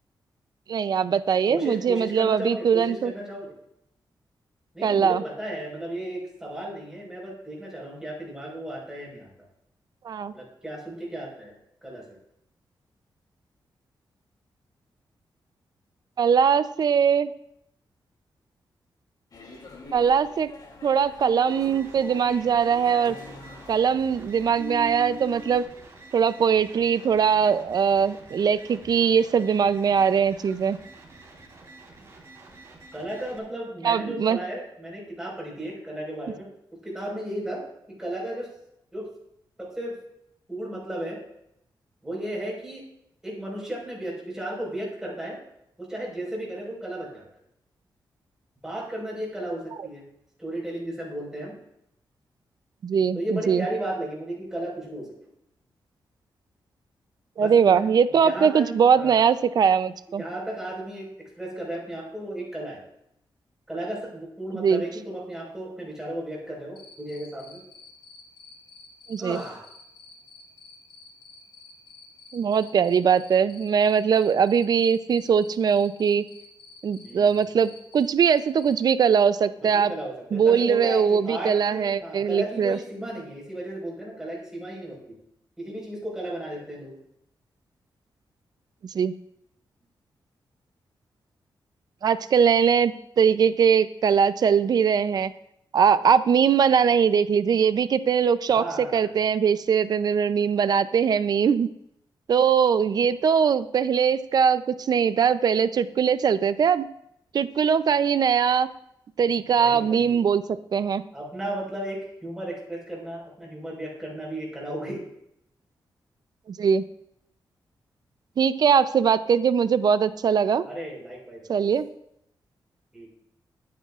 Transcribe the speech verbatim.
नहीं, आप बताइए कोशिश मुझे, कोशिश मतलब करना अभी चाहोगे, कोशिश तुरंत। करना चाहोगे? नहीं, कला। मुझे पता है, मतलब ये एक सवाल नहीं है, मैं बस देखना चाह रहा हूँ कि आपके दिमाग में वो आता है या नहीं आता। हाँ। मतलब क्या सुन के क्या आता है कला से? कला से। कला से थोड़ा कलम पे दिमाग जा रहा है, और कलम दिमाग में आया है तो मतलब थोड़ा पोएट्री, थोड़ा अ, लेखिकी, ये सब दिमाग में आ रहे हैं चीजें। कला का मतलब मैंने जो अब पढ़ा मत। है, मैंने एक किताब पढ़ी थी एक कला के बारे में, उस किताब में यही था कि कला का जो जो सबसे पूर्ण मतलब है वो ये है कि एक मनुष्य अपने व्यक्त- विचार को व्यक्त करता है, वो चाहे जैसे भी करे वो कला बन जाता है। बात करना भी एक कला हो सकती है, स्टोरी टेलिंग जिसे हम बोलते हैं हम। जी। तो ये बड़ी जी। प्यारी बात लगी मुझे कि कला कुछ भी हो सकती है। बस अरे वाह, ये तो जहां आपने कुछ तक बहुत हाँ, नया सिखाया मुझको। जहां तक आदमी एक्सप्रेस कर रहा है अपने आप को, वो एक कला है। कला का स- पूर्ण जी। मतलब है कि तुम अपने आप को, अपने विचारों को व्यक्त कर रहे हो दुनिया के सामने। जी। आह, बहुत प्यारी बात है। मैं मतलब अभी भी इसी सोच में हूँ कि अ, मतलब कुछ भी, ऐसे तो कुछ भी कला हो सकता कुछ है। भी कला आप हो सकता है, तभी बोल रहे होता है हो कि वो भी आर्ट कला में, है, हाँ, कला लिख की रहे हो। कोई सीमा नहीं है, इसी वजह से बोलते हैं ना, कला की सीमा ही नहीं होती। किसी भी चीज को कला बना देते हैं लोग। जी। आजकल नए नए तरीके के कला चल भी रहे हैं। आ, आप मीम बनाना ही देख लीजिए, ये भी कितने लोग हाँ शौक से हाँ हाँ। करते हैं, भेजते रहते हैं, मीम बनाते हैं मीम। तो ये तो पहले इसका कुछ नहीं था, पहले चुटकुले चलते थे, अब चुटकुलों का ही नया तरीका वही वही, मीम बोल सकते हैं। अपना मतलब एक ह्यूमर एक्सप्रेस करना, अपना ह्यूमर व्यक्त करना भी एक कला हो गई। जी। ठीक है, आपसे बात करके मुझे बहुत अच्छा लगा। अरे लाइक वाइज। चलिए।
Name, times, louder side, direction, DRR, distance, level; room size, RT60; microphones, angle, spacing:
voice 1, 0.7-3.1 4.8-5.2 10.0-10.3 16.2-17.3 19.9-20.5 20.8-23.2 23.7-25.6 26.1-30.8 33.8-34.4 52.8-53.7 57.4-60.2 64.5-64.8 69.1-69.4 72.3-76.2 76.8-79.9 80.3-82.8 88.8-89.2 92.0-95.3 95.7-101.7 102.3-106.9 107.3-108.7 109.2-110.4 110.7-111.0 116.5-116.8 118.4-120.6 121.5-121.9, right 7 dB, 55° right, 14 dB, 0.5 m, -21 dB
voice 2, 1.5-3.5 4.7-9.3 10.3-11.5 11.8-12.0 23.0-23.6 32.9-36.5 36.8-37.6 37.9-38.5 38.9-39.1 39.6-40.0 40.5-41.2 42.0-42.8 43.2-45.4 45.8-47.2 48.6-50.0 50.4-51.5 53.1-55.1 57.4-57.8 58.2-58.7 59.0-59.2 60.2-61.1 61.4-62.8 63.7-67.6 69.2-69.6 77.0-77.6 79.7-85.1 85.6-87.0 98.5-99.1 109.6-110.2 111.1-115.0 120.6-121.7 122.9-123.1, right 1 dB, 5° right, -4 dB, 4.8 m, -34 dB
sound 1, 19.3-25.6, left 1 dB, 55° left, 2.9 m, -42 dB
sound 2, 21.5-33.4, right 3 dB, 35° right, 3.4 m, -49 dB
Cricket, 66.8-78.7, left 4 dB, 80° left, 2.1 m, -49 dB
23.0 x 9.5 x 2.5 m, 0.78 s
wide cardioid pair, 135°, 8 cm